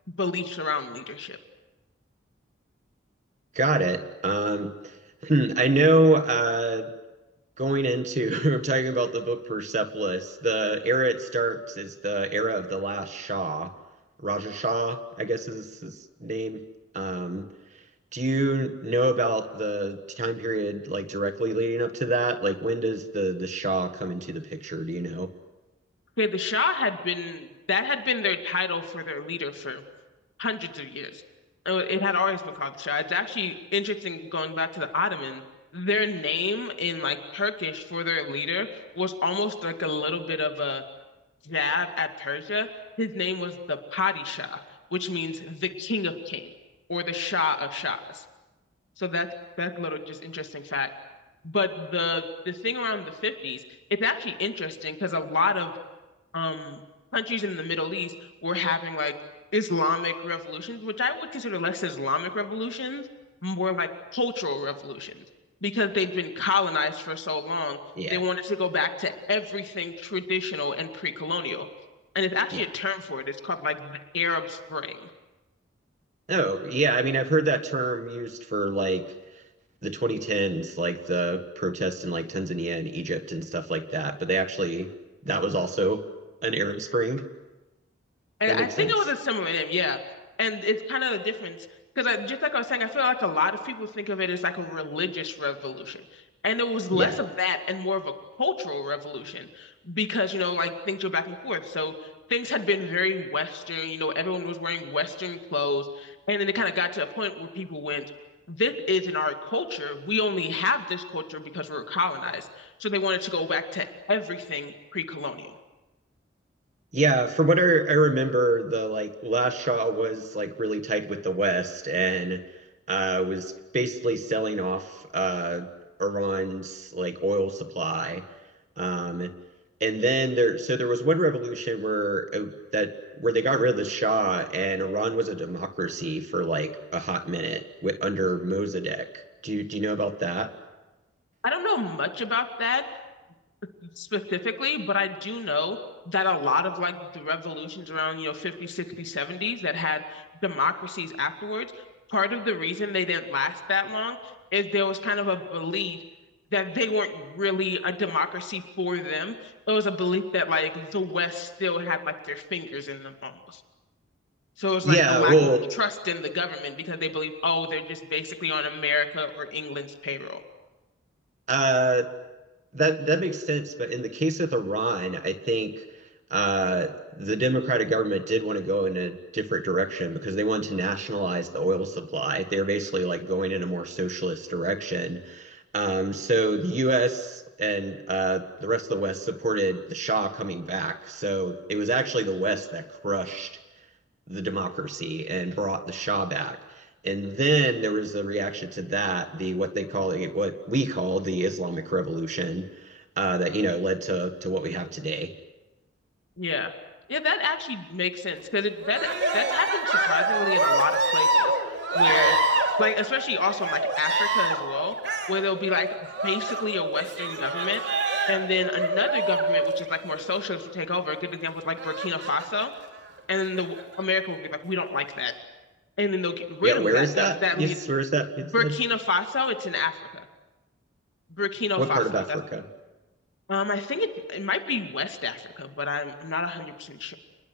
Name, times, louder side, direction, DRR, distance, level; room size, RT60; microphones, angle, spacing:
voice 1, 0.2-1.4 26.2-29.8 30.4-31.2 31.7-35.4 35.7-38.7 39.0-40.8 41.4-42.7 43.0-44.6 44.9-46.5 46.9-48.2 49.0-49.3 49.6-50.9 51.4-53.6 53.9-55.7 56.3-56.8 57.1-58.1 58.4-59.1 59.5-63.0 63.4-65.2 65.6-67.8 68.1-71.7 72.1-75.1 88.4-90.0 90.4-91.6 92.0-98.1 98.4-101.9 102.3-108.0 108.5-115.5 141.4-142.8 143.8-145.8 146.1-151.7 152.1-156.0 156.5-163.6 164.6-165.3 165.8-170.4 206.4-206.7 207.1-209.1 209.3-211.5 211.9-212.4 212.8-214.9 215.3-215.9 216.2-217.8 218.3-222.7 223.3-225.3 226.0-227.8 228.4-230.3 231.3-232.0 232.3-232.4 233.5-237.1, left 4 dB, 80° left, 7 dB, 2.3 m, -28 dB
voice 2, 3.6-5.0 5.2-6.9 7.6-13.7 14.2-15.9 16.2-16.6 16.9-17.4 18.1-25.3 68.0-68.2 72.5-72.6 76.3-79.0 79.8-84.9 85.3-86.0 86.4-87.2 88.5-88.9 96.9-97.2 116.9-122.4 122.9-125.7 126.0-128.2 128.8-129.3 129.8-132.9 133.2-140.5 164.8-165.6 171.5-172.1 172.7-175.8 176.3-193.6 194.3-205.3 226.6-228.7 231.8-232.2 232.5-232.6, right 2 dB, 40° right, 9 dB, 1.7 m, -26 dB
Cheering, 208.8-220.5 221.8-222.6 223.4-224.0, right 2 dB, 70° right, 3.0 m, -26 dB
29.0 x 20.5 x 9.5 m, 1.1 s
head